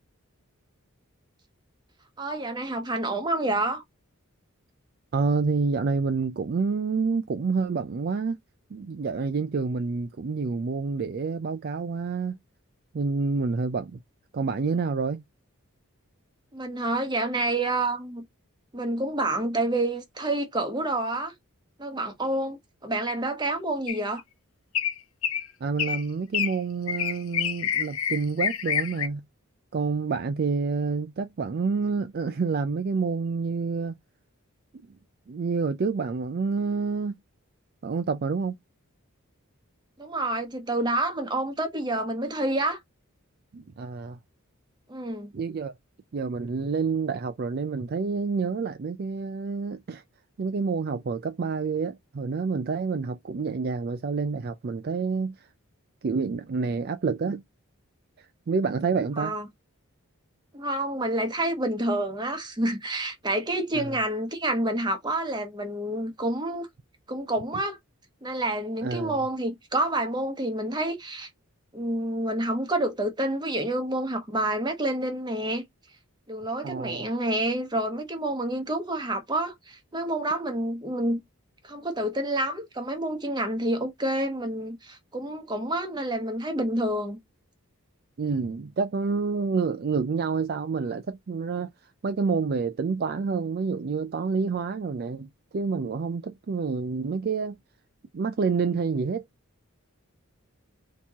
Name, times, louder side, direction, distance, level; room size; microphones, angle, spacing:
voice 1, 2.2-3.8 16.5-18.2 18.7-21.3 21.8-24.2 40.0-42.8 44.9-45.3 59.2-59.5 60.5-66.7 67.1-67.8 68.2-71.3 71.7-75.6 76.3-81.2 81.6-87.2, right 1 dB, 20° right, 1.0 m, -28 dB
voice 2, 5.1-8.4 8.7-12.4 12.9-14.0 14.3-15.2 25.6-29.2 29.7-33.9 35.3-37.2 37.8-38.6 43.5-44.2 45.3-45.7 46.1-50.0 50.4-55.5 56.0-57.4 58.2-59.3 63.7-64.0 68.8-69.2 76.6-77.1 88.2-91.7 92.0-97.6 98.1-99.2, right 4 dB, 45° right, 0.4 m, -28 dB
sound 1, 23.9-24.2 24.7-25.0 25.2-25.5 25.8-26.0 26.3-26.6 26.9-29.1, left 8 dB, 70° left, 0.7 m, -27 dB
4.3 x 3.0 x 3.5 m
head